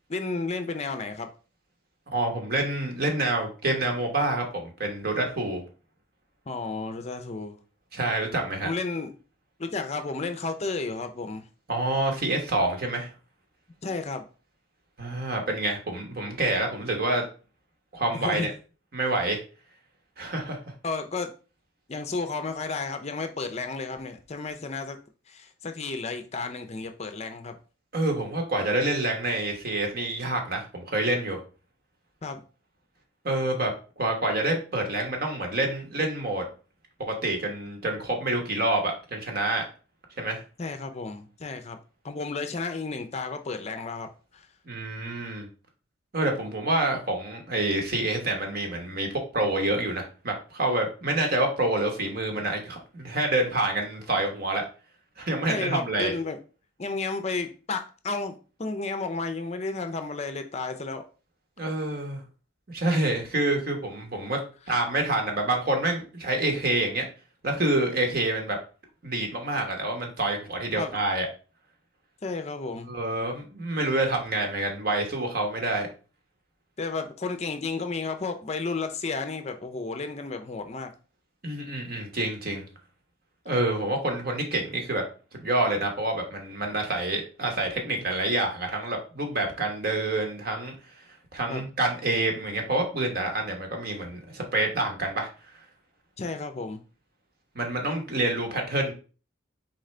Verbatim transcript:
เล่นเล่นเป็นแนวไหนครับอ๋อผมเล่นเล่นแนวเกมแนวโมบ้าครับผมเป็น Dota ทูอ๋อดูตาทูใช่รู้จักไหมฮะผมเล่นรู้จักครับผมเล่นเคาน์เตอร์อยู่ครับผมอ๋อ ซี เอส สองใช่ไหมใช่ครับ อ่าเป็นไงผมผมแก่แล้วผมรู้สึกว่าความไวเนี่ย ไม่ไหว ก็ก็ยังสู้เขาไม่ค่อยได้ครับยังไม่เปิดแรงค์เลยครับเนี่ยจะไม่ชนะสักสักทีเหลืออีกตาหนึ่งถึงจะเปิดแรงค์ครับเออผมว่ากว่าจะได้เล่นแรงค์ใน ซี เอส นี่ยากนะผมเคยเล่นอยู่ครับเออแบบกว่ากว่าจะได้เปิดแรงค์มันต้องเหมือนเล่นเล่นโหมดปกติจนจนครบไม่รู้กี่รอบอะจนชนะใช่ไหมใช่ครับผมใช่ครับของผมเลยชนะอีกหนึ่งตาก็เปิดแรงค์แล้วครับอืมเออแต่ผมผมว่าของไอ้ ซี เอส เนี่ยมันมีเหมือนมีพวกโปรเยอะอยู่นะแบบเข้าแบบไม่แน่ใจว่าโปรหรือฝีมือมันนะแค่เดินผ่านกันสอยหัวแล้วยังไม่ใช่ครับทันได้ทำอะไร เล่นแบบเงี้ยบๆไปปักเอาเพิ่งเงี้ยบออกมายังไม่ได้ทันทำอะไรเลยตายซะแล้วเออใช่คือคือผมผมก็ตามไม่ทันนะแบบบางคนแม่งใช้ เอ เค อเคอย่างเงี้ยแล้วคือ เอ เค มันแบบดีดมากๆอะแต่ว่ามันต่อยหัวทีเดียวตายครับอ่ะใช่ครับผมเออไม่รู้จะทำไงเหมือนกันไวสู้เขาไม่ได้แต่แบบคนเก่งจริงก็มีครับพวกวัยรุ่นรัสเซียนี่แบบโอ้โหเล่นกันแบบโหดมากอืมอืมอืมจริงจริงเออผมว่าคนคนที่เก่งนี่คือแบบสุดยอดเลยนะเพราะว่าแบบมันมันอาศัยอาศัยเทคนิคหลายๆอย่างอะทั้งแบบรูปแบบการเดินทั้งทั้งครับการเอมอย่างเงี้ยเพราะว่าปืนแต่ละอันเนี่ยมันก็มีเหมือนสเปซต่างกันปะใช่ครับผมมันมันต้องเรียนรู้แพทเทิร์น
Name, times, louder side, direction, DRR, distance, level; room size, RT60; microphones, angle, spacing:
voice 1, 0.1-1.3 6.5-7.6 8.6-9.1 9.6-11.4 13.8-14.3 18.1-18.5 20.8-21.3 21.9-25.0 25.3-27.6 32.2-32.4 40.6-41.8 42.0-44.1 44.3-44.5 55.5-56.4 56.8-61.0 70.8-70.9 72.2-72.9 76.8-80.9 91.5-91.6 96.2-96.8, left 3 dB, 30° left, 7 dB, 0.5 m, -32 dB
voice 2, 2.1-5.6 7.9-8.7 11.7-13.1 15.0-17.2 17.9-18.5 18.9-19.4 20.2-20.6 27.9-31.4 33.2-36.4 37.0-39.7 40.2-40.4 44.7-45.5 46.1-54.6 55.2-56.1 61.6-62.2 62.7-64.4 64.7-67.0 67.4-68.6 69.0-71.3 72.9-75.9 81.4-82.7 83.4-85.0 85.3-90.7 91.3-95.3 97.5-98.9, right 2 dB, 50° right, 3 dB, 1.1 m, -27 dB
4.3 x 3.8 x 3.2 m, 0.36 s
head